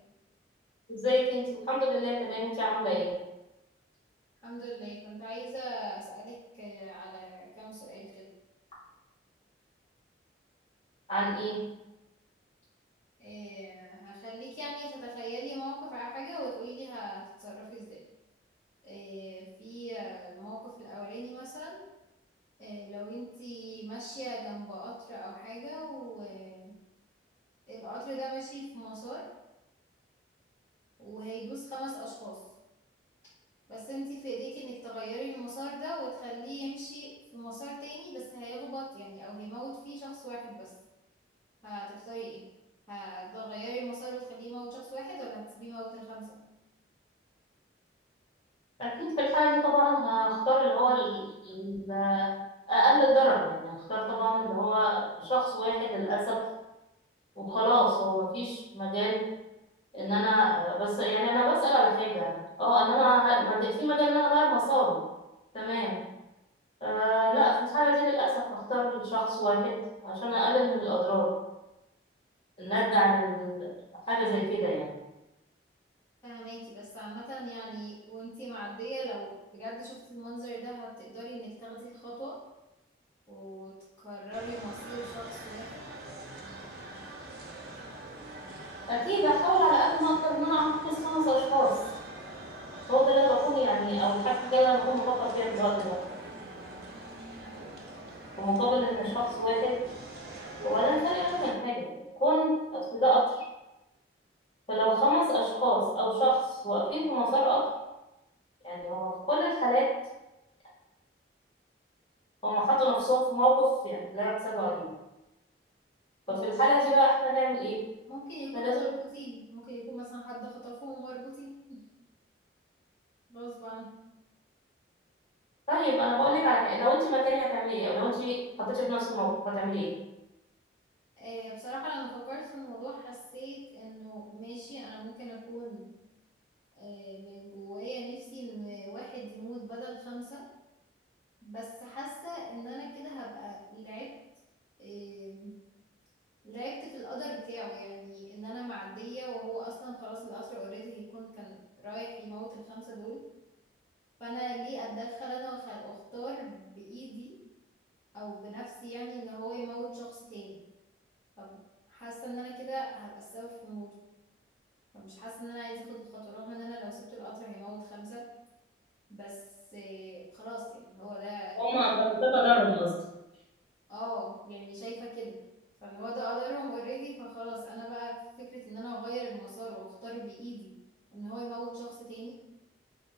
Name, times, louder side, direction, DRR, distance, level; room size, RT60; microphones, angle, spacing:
voice 1, 0.9-3.1 11.1-11.6 48.8-52.3 52.7-56.4 57.3-59.2 59.9-65.0 65.5-66.0 66.8-69.8 70.0-71.3 72.6-73.7 74.1-74.9 88.9-91.7 92.9-95.9 98.4-99.8 100.6-101.9 102.2-102.6 102.9-103.4 104.7-107.6 108.6-109.9 112.4-114.8 116.3-117.8 118.5-119.0 125.7-129.9 171.6-172.9, equal, 30° left, -7 dB, 1.5 m, -26 dB
voice 2, 4.4-8.2 13.2-18.0 18.8-21.8 22.6-26.7 27.7-29.2 31.0-32.4 33.7-40.7 41.6-42.4 42.9-46.4 76.2-82.4 83.3-83.7 84.0-85.8 98.4-98.6 116.3-116.9 118.1-121.8 123.3-123.9 131.2-135.9 136.8-140.4 141.4-144.1 144.8-145.5 146.4-153.2 154.2-157.4 158.1-160.6 161.4-161.6 161.9-163.9 164.9-168.2 169.1-169.3 169.7-171.8 173.9-175.3 175.8-180.7 181.1-182.3, right 1 dB, 15° left, -12 dB, 1.3 m, -41 dB
sound 1, 84.3-101.5, right 1 dB, 60° right, 0.8 m, -44 dB
3.4 x 2.5 x 4.2 m, 0.93 s
head